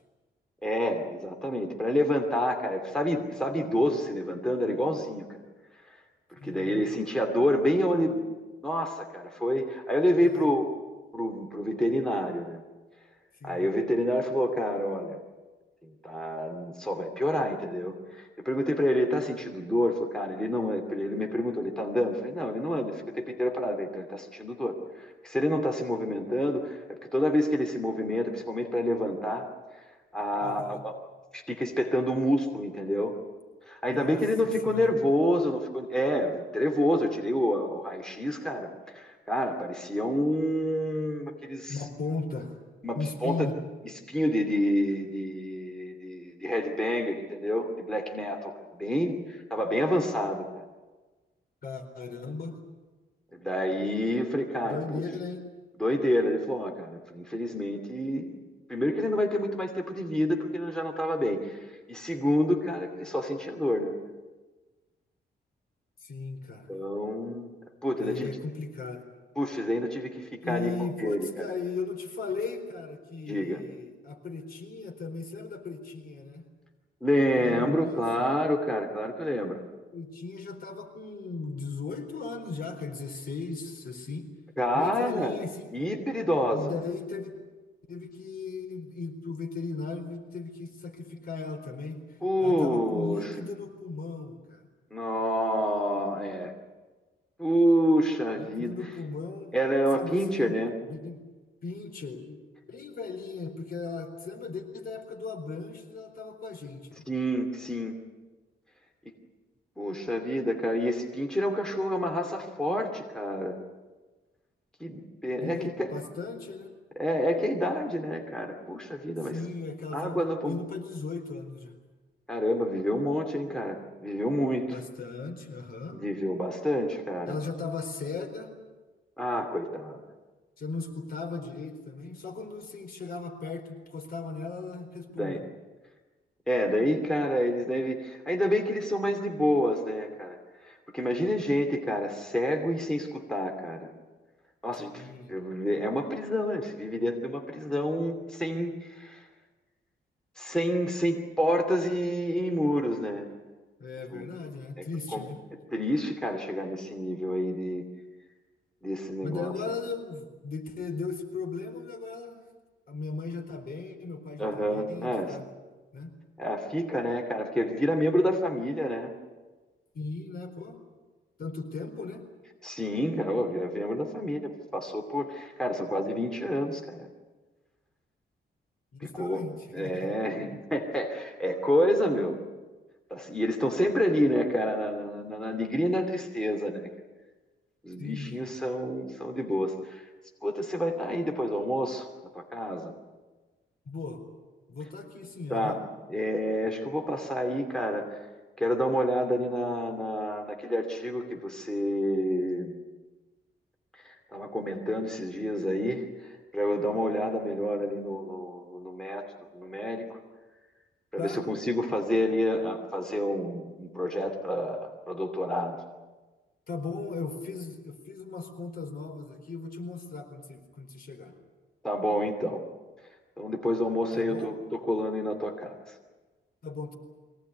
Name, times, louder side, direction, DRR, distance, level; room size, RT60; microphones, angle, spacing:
voice 1, 0.6-5.4 6.4-8.4 8.6-10.6 11.1-12.6 13.4-15.2 15.8-29.5 29.7-29.8 30.1-31.0 31.3-33.1 33.7-38.7 38.9-41.8 42.8-43.5 44.1-50.6 53.3-55.0 55.8-58.3 58.7-61.6 61.9-63.9 66.7-67.5 67.8-68.3 69.4-70.7 71.0-71.5 73.3-73.6 77.0-79.6 84.6-85.4 85.7-86.8 92.2-93.3 94.9-96.5 97.4-98.7 99.5-100.8 107.1-108.0 109.8-113.6 114.8-115.9 117.0-119.4 119.9-120.6 122.3-124.8 125.9-127.4 129.2-130.0 135.2-135.4 136.5-140.4 140.6-143.9 144.6-149.2 150.4-153.2 154.1-154.3 154.8-155.3 155.7-157.8 158.8-159.5 164.4-165.4 166.4-169.1 172.6-177.1 179.0-179.4 179.7-182.4 183.1-186.9 187.8-190.0 190.4-192.1 192.3-192.9 195.5-195.8 196.1-198.2 198.6-202.7 204.0-209.3 209.5-210.2 211.1-215.8 221.8-222.6 223.4-225.8, equal, 5° left, 2 dB, 2.7 m, -28 dB
voice 2, 6.4-6.8 10.2-10.5 13.4-13.7 30.4-30.8 33.9-34.9 41.7-42.6 42.9-43.6 51.6-52.6 54.6-55.4 66.0-66.7 68.0-69.0 70.4-76.4 77.4-78.0 79.9-84.3 84.7-85.7 86.5-87.4 87.9-94.7 98.4-99.5 99.9-100.5 100.8-101.2 101.6-102.4 102.7-107.1 115.4-116.8 119.2-121.7 124.7-126.0 127.3-128.5 130.6-135.4 144.8-145.4 153.8-155.4 159.2-162.4 162.9-165.5 165.9-166.1 169.9-170.8 171.4-172.2 178.9-180.1 188.0-188.5 193.8-194.2 194.7-195.8 211.2-211.4 216.7-221.3 224.1-224.5 226.6-227.0, left 4 dB, 55° left, 4 dB, 4.2 m, -37 dB
23.5 x 18.0 x 9.7 m, 1.2 s
wide cardioid pair, 130°, 19 cm